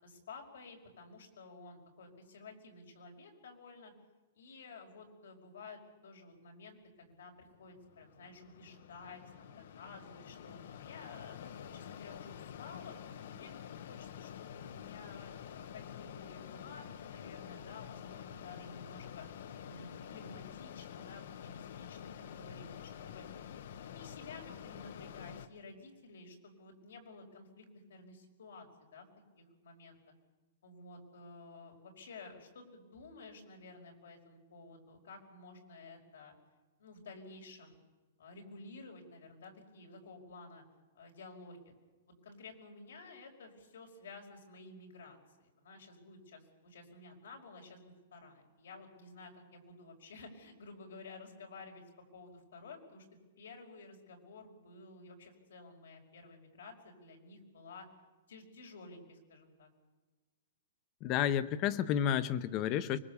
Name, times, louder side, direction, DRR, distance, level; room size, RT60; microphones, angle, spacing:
voice 1, 0.0-3.9 4.4-13.0 13.3-13.6 13.9-19.3 19.6-23.3 23.7-29.1 29.4-30.0 30.6-36.3 36.8-37.8 38.2-40.6 41.0-41.7 42.1-51.8 52.1-53.0 53.4-57.9 58.3-59.7, left 3 dB, 90° left, 2 dB, 5.4 m, -53 dB
Mechanisms, 7.5-25.5, left 9 dB, 60° left, 1.0 m, -48 dB
voice 2, 61.0-63.0, left 9 dB, 30° left, 15 dB, 0.8 m, -31 dB
24.5 x 21.5 x 7.1 m, 1.3 s
hypercardioid pair, 165°, 0 cm